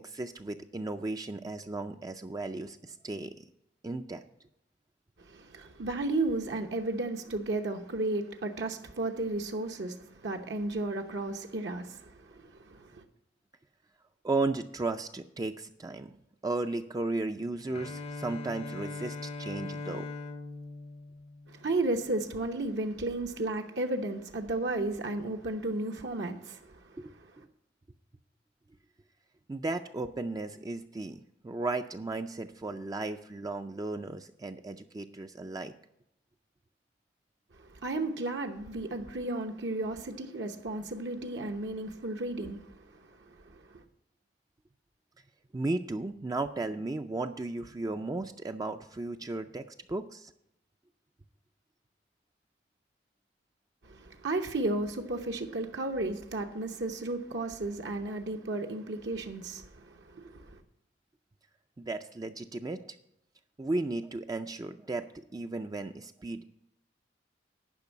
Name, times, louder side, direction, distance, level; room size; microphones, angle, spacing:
voice 1, 0.0-3.3 3.8-4.2 14.2-16.1 16.4-20.1 27.0-27.1 29.5-35.7 45.5-50.3 61.8-63.0 63.6-65.1 65.3-66.5, right 2 dB, 20° right, 0.3 m, -35 dB
voice 2, 5.2-13.0 21.5-27.3 37.5-43.8 53.8-60.6, right 2 dB, 65° right, 0.9 m, -34 dB
Bowed string instrument, 17.7-21.8, left 3 dB, 35° left, 0.6 m, -40 dB
10.5 x 5.3 x 8.2 m
head